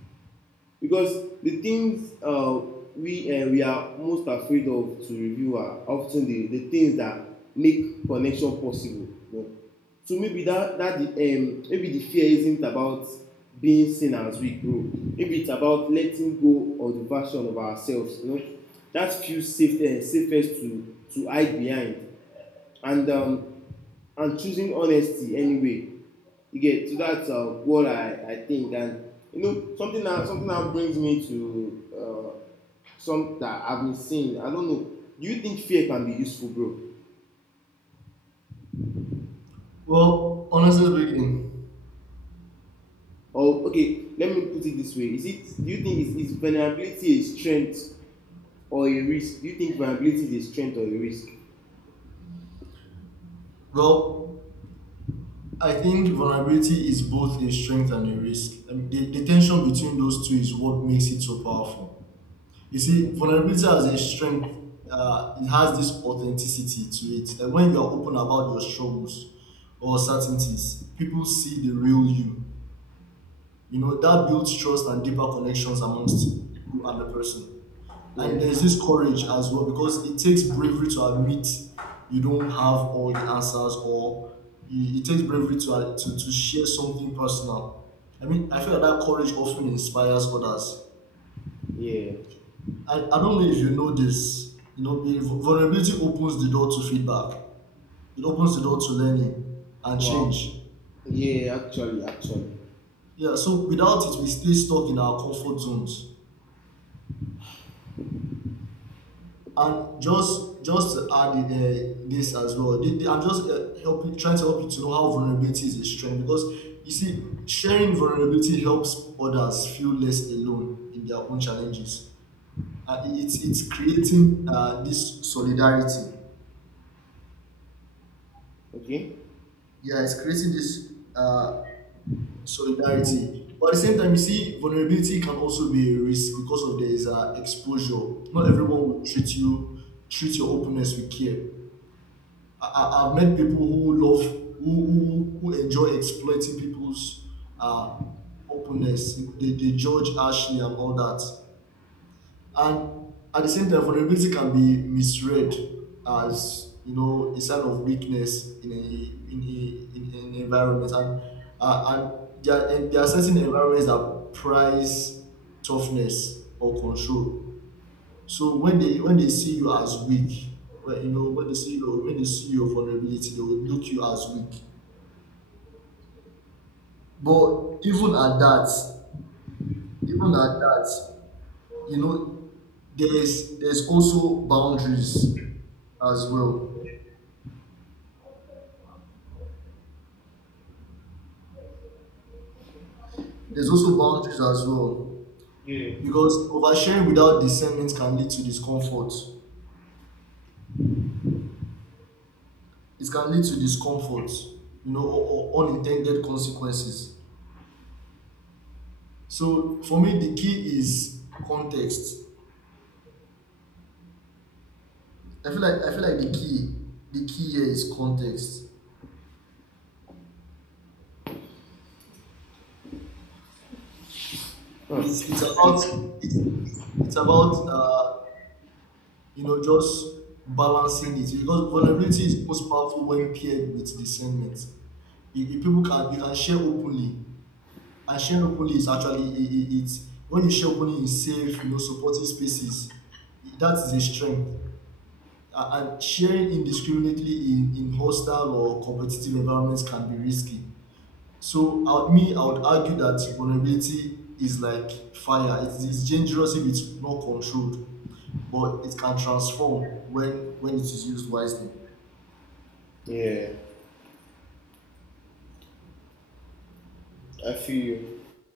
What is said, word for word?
because the things uh, we uh, we are most afraid of to review are often the the things that make connection possible. You know? So maybe that that the um, maybe the fear isn't about being seen as we grow. Maybe it's about letting go of the version of ourselves. You know, that feels safe, uh, safest to to hide behind, and um, and choosing honesty anyway. You get, so that's uh, what I, I think. And you know, something that something that brings me to uh, some that I've been seeing. I don't know. Do you think fear can be useful, bro? Well, honestly speaking, Or okay, let me put it this way: Is it? Do you think is, is vulnerability a strength or a risk? Do you think vulnerability is a strength or a risk? well, I think vulnerability is both a strength and a risk. I mean, the, the tension between those two is what makes it so powerful. You see, vulnerability has a strength. Uh, it has this authenticity to it. Like when you are open about your struggles or certainties, people see the real you. You know that builds trust and deeper connections amongst you and the person. And Yeah. there's this courage as well because it takes bravery to admit you don't have all the answers, or you, it takes bravery to, uh, to to share something personal. I mean, I feel like that courage often inspires others. Yeah. I, I don't know if you know this. You know, the vulnerability opens the door to feedback. It opens the door to learning and Wow. change. Yeah. Actually, actually. Yeah, so without it, we stay stuck in our comfort zones. And just just to add in, uh, this as well, the- the- I'm just uh, helping, trying to help you to know how vulnerability is a strength because you see, sharing vulnerability helps others feel less alone in their own challenges. Uh, it's it's creating uh, this solidarity. Okay. Yeah, it's creating this uh, solidarity. But at the same time, you see, vulnerability can also be a risk because of there is uh, exposure. Not everyone will treat you treat your openness with care. I, I, I've met people who love who, who, who enjoy exploiting people's uh, openness. They, they judge harshly and all that. And at the same time, vulnerability can be misread as you know a sign of weakness in a in a in an environment, and uh, and there are, and there are certain environments that prize toughness or control. So when they when they see you as weak, well, you know when they see you when they see your vulnerability, they will look you as weak. But even at that, even at that, you know, there's there's also boundaries as well. There's also boundaries as well Yeah. because oversharing without discernment can lead to discomfort. It can lead to discomfort, you know, or, or unintended consequences. So for me, the key is context. I feel like I feel like the key the key here is context. Huh. It's it's about it's, it's about uh, you know just balancing it because vulnerability is most powerful when paired with discernment. If, if people can you can share openly, and sharing openly is actually it, it, it's when you share openly in safe, you know, supportive spaces, that is a strength. Uh, and sharing indiscriminately in, in hostile or competitive environments can be risky. So, uh, me, I would argue that vulnerability is like fire. It is dangerous if it's not controlled, but it can transform when when it is used wisely. Yeah. I feel you.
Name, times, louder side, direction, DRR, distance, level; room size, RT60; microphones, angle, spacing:
voice 1, 0.8-2.7 2.9-7.2 7.6-9.5 10.1-13.1 13.5-18.5 18.9-20.8 21.1-22.0 22.3-22.4 22.8-23.4 24.2-25.8 26.5-29.0 29.3-32.4 32.8-34.8 35.2-36.7 38.7-39.3 40.6-40.7 43.3-47.9 48.7-51.2 55.1-55.2 61.5-61.6 62.9-63.1 76.0-76.3 76.7-76.8 78.2-78.4 91.6-92.2 92.6-92.8 100.0-100.3 101.1-102.5 107.2-108.5 112.3-112.4 117.1-117.2 122.6-122.7 123.4-123.5 128.7-129.1 131.7-131.8 132.1-132.3 132.9-133.2 138.4-138.6 139.4-139.6 148.7-148.9 170.7-170.9 179.1-180.3 181.7-182.0 185.1-185.4 186.7-186.9 188.3-188.6 188.9-189.0 191.6-191.7 192.6-193.7 195.6-196.0 200.7-201.5 211.3-211.5 216.3-216.4 221.3-221.5 222.8-225.7 226.2-227.4 231.8-232.4 237.7-237.8 241.5-241.6 258.3-258.5 263.1-263.6 267.4-268.3, left 1 dB, 5° left, 1 dB, 0.4 m, -26 dB
voice 2, 39.9-40.2 40.5-41.3 52.3-52.4 53.2-53.4 53.7-54.3 55.6-61.9 62.7-64.4 64.9-69.2 69.8-72.4 73.7-76.1 76.7-77.4 78.2-81.6 82.1-84.2 84.7-87.6 88.2-90.7 92.9-94.5 94.8-97.4 98.2-99.3 99.8-100.5 103.2-106.0 109.6-122.0 122.9-126.1 129.8-130.8 131.1-131.5 132.5-133.3 133.6-139.6 140.1-141.4 142.6-144.3 144.6-147.1 147.6-147.9 148.5-151.3 152.5-152.9 153.3-155.6 156.1-161.1 161.6-162.1 162.4-165.1 165.6-166.3 166.6-167.3 168.3-170.4 170.8-174.5 177.2-178.8 180.1-181.0 181.9-182.2 182.9-185.2 186.0-186.6 193.5-195.0 196.0-199.2 203.0-204.4 204.8-207.1 209.3-211.1 211.4-212.1 215.4-216.7 217.1-218.6 225.0-225.9 227.2-228.1 229.4-230.0 230.5-234.5 235.3-237.1 238.1-240.0 240.3-242.9 243.4-244.4 245.5-250.6 251.4-254.1 254.4-257.8 258.5-259.8 260.1-261.7 267.2-267.3, right 3 dB, 75° right, 6 dB, 0.8 m, -23 dB
Knife cutting, 76.5-84.1, left 1 dB, 25° left, 1.9 m, -44 dB
6.6 x 6.0 x 3.6 m, 0.85 s
head